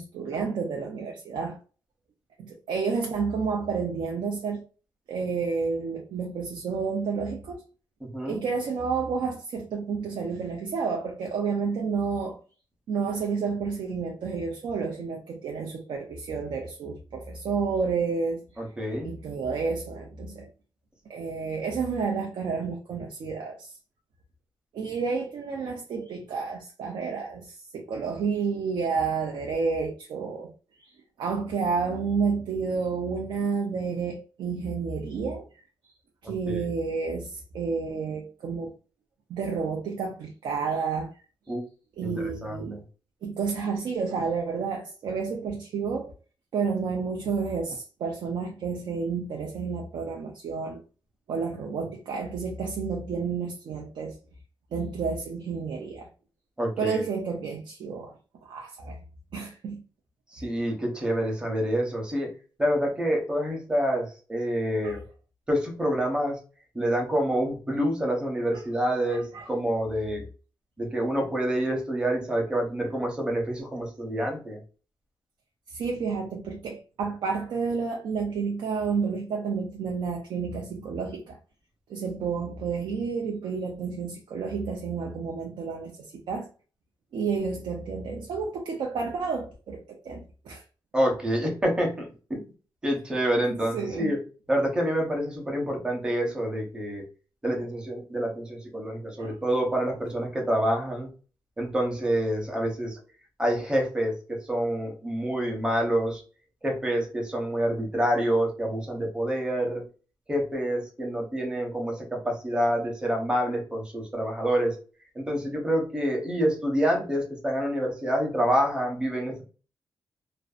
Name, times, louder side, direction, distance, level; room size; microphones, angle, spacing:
voice 1, 0.0-1.6 2.4-4.6 5.1-7.6 8.2-12.4 12.9-18.4 19.0-20.5 21.1-23.8 24.7-30.5 30.8-30.9 31.2-35.4 36.2-38.7 39.3-41.1 42.0-42.8 43.2-46.1 46.5-50.8 51.3-54.2 54.7-56.1 56.8-58.1 58.4-59.0 59.3-59.8 64.8-64.9 69.3-69.5 75.7-81.4 81.9-85.9 86.3-86.5 87.1-90.6 93.7-94.1 99.2-99.3, right 5 dB, 70° right, 0.5 m, -30 dB
voice 2, 8.0-8.4 18.6-19.1 36.4-36.7 41.5-41.6 42.0-42.8 56.6-57.0 60.3-62.3 62.6-65.0 65.5-66.4 66.7-70.3 70.8-74.6 90.9-92.4 92.8-97.0 97.4-101.1 101.6-103.0 103.4-106.2 106.6-109.9 110.3-114.8 115.1-119.4, equal, 10° right, 0.7 m, -27 dB
2.5 x 2.0 x 2.4 m
wide cardioid pair, 155°, 8 cm